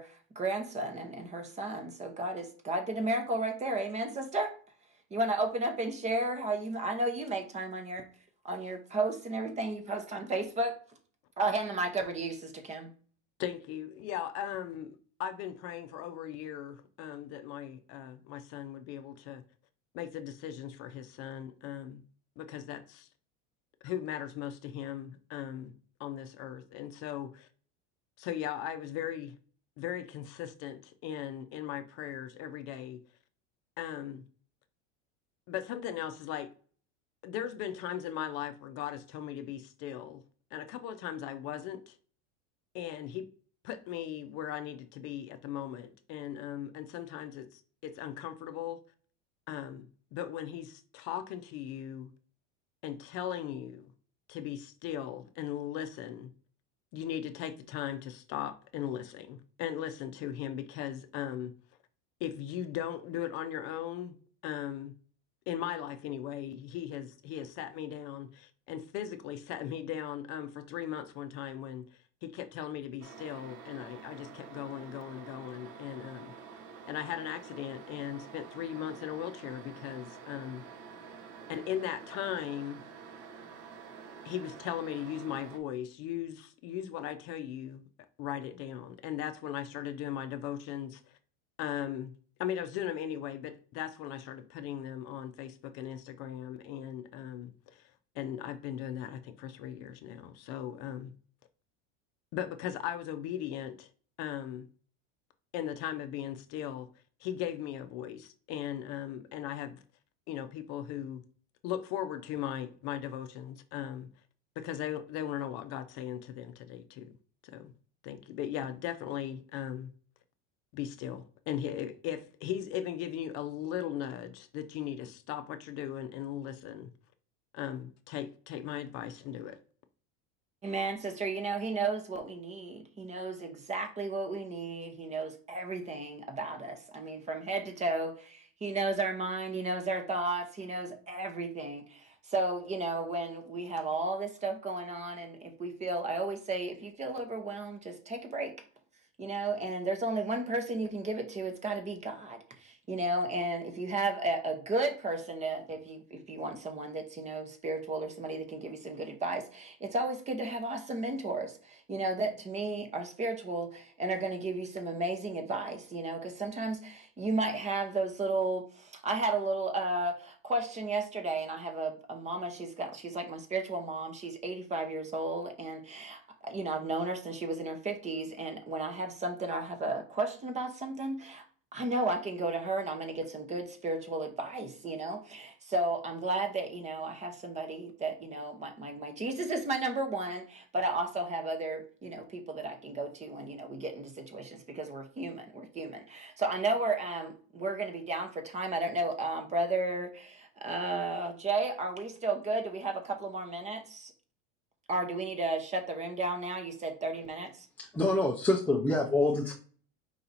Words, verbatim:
grandson and, and her son. So God is God did a miracle right there. Amen, sister? You want to open up and share how you, I know you make time on your on your posts and everything you post on Facebook. I'll hand the mic over to you, Sister Kim. Thank you. Yeah, um, I've been praying for over a year um, that my uh, my son would be able to make the decisions for his son um, because that's who matters most to him um, on this earth. And so, so yeah, I was very, very consistent in in my prayers every day. Um, but something else is like, there's been times in my life where God has told me to be still, and a couple of times I wasn't, and He put me where I needed to be at the moment. And um, and sometimes it's it's uncomfortable, um, but when He's talking to you and telling you to be still and listen, you need to take the time to stop and listen and listen to Him, because um, if you don't do it on your own, um, in my life anyway, he has he has sat me down and physically sat me down um, for three months one time when He kept telling me to be still, and I, I just kept going and going and going, and um, and I had an accident and spent three months in a wheelchair because, um, and in that time, He was telling me to use my voice, use use what I tell you, write it down, and that's when I started doing my devotions. Um, I mean, I was doing them anyway, but that's when I started putting them on Facebook and Instagram, and um, and I've been doing that I think for three years now. So, um, but because I was obedient um, in the time of being still, He gave me a voice, and um, and I have you know people who look forward to my my devotions um, because they they want to know what God's saying to them today too. So thank you. But yeah, definitely. Um, Be still. And he, if He's even giving you a little nudge that you need to stop what you're doing and listen, um, take take my advice and do it. Amen, sister. You know, He knows what we need. He knows exactly what we need. He knows everything about us. I mean, from head to toe, He knows our mind. He knows our thoughts. He knows everything. So, you know, when we have all this stuff going on, and if we feel, I always say, if you feel overwhelmed, just take a break. You know, and there's only one person you can give it to. It's got to be God, you know, and if you have a, a good person, to, if you if you want someone that's, you know, spiritual or somebody that can give you some good advice, it's always good to have awesome mentors, you know, that to me are spiritual and are going to give you some amazing advice, you know, because sometimes you might have those little, I had a little uh, question yesterday, and I have a, a mama, she's got, she's like my spiritual mom. She's eighty-five years old, and you know, I've known her since she was in her fifties, and when I have something, I have a question about something, I know I can go to her and I'm going to get some good spiritual advice, you know. So I'm glad that, you know, I have somebody that, you know, my, my, my Jesus is my number one, but I also have other, you know, people that I can go to when, you know, we get into situations, because we're human, we're human. So I know we're, um, we're going to be down for time. I don't know, um, Brother uh, Jay, are we still good? Do we have a couple of more minutes? Or do we need to shut the room down now? You said thirty minutes. No, no, sister, we have all the time.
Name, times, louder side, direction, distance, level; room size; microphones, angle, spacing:
voice 1, 0.0-4.5 5.1-8.1 8.4-10.8 11.4-12.9 130.6-148.5 149.2-181.4 181.7-204.1 204.9-207.7, right 2 dB, 20° right, 0.9 m, -33 dB
voice 2, 13.4-19.4 19.9-22.0 22.4-23.1 23.8-25.7 26.0-27.5 28.2-29.3 29.8-33.0 33.8-34.2 35.5-36.5 37.2-40.2 40.5-42.0 42.7-43.3 43.6-48.8 49.5-52.1 52.8-53.9 54.3-56.3 56.9-61.5 62.2-64.2 64.4-64.9 65.5-76.3 76.9-80.6 81.5-82.8 84.2-87.8 88.2-91.2 91.6-92.1 92.4-101.1 102.3-103.9 104.2-104.7 105.5-106.9 107.2-109.8 110.3-111.2 111.6-114.1 114.6-117.2 117.4-117.7 118.0-119.9 120.7-126.9 127.5-129.6, left 11 dB, 50° left, 0.6 m, -38 dB
sound 1, 73.0-85.6, right 6 dB, 50° right, 0.8 m, -49 dB
voice 3, 207.8-209.5, left 2 dB, 5° left, 0.4 m, -27 dB
4.8 x 2.8 x 4.0 m
supercardioid pair, 125°, 32 cm